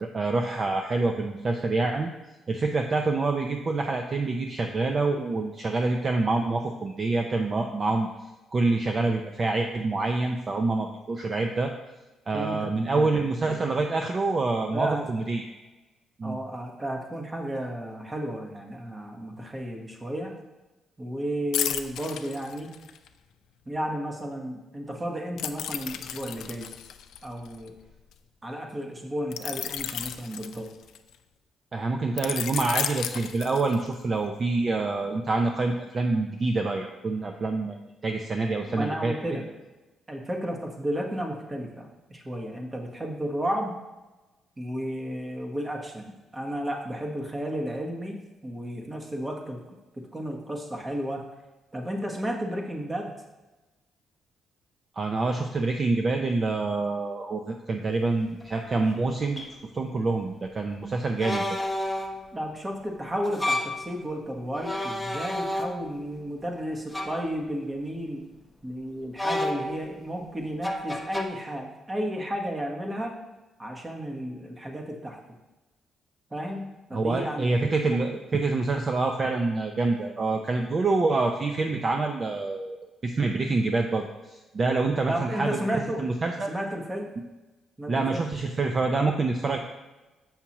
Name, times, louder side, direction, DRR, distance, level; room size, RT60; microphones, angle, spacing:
voice 1, 0.0-2.1 2.5-8.1 8.5-11.7 12.3-15.5 16.2-16.4 31.7-37.8 38.0-39.2 55.0-59.4 59.7-61.4 76.9-82.8 83.0-85.6 86.0-86.5 87.9-89.6, right 3 dB, 40° right, 4 dB, 0.5 m, -26 dB
voice 2, 12.3-13.1 13.4-13.5 14.7-15.0 16.2-20.3 21.0-22.7 23.7-26.7 27.2-27.7 28.4-30.7 38.7-39.4 40.1-43.8 44.6-49.6 50.0-51.2 51.7-53.1 62.3-68.2 68.6-73.2 73.6-75.2 76.3-77.6 85.1-86.0 86.5-87.1 87.8-88.3, equal, 20° right, 1 dB, 1.1 m, -33 dB
sound 1, 21.5-23.1 25.4-28.1 29.3-31.2 32.2-34.0 34.4-34.6, left 9 dB, 80° left, 0.4 m, -33 dB
sound 2, 58.4-58.5 59.4-59.5 61.2-62.2 63.3-63.8 64.6-66.0 66.9-67.3 69.2-70.0 70.6-71.3, left 1 dB, 10° left, 0.7 m, -30 dB
7.1 x 5.8 x 2.9 m, 1.1 s
cardioid pair, 90°, 0 cm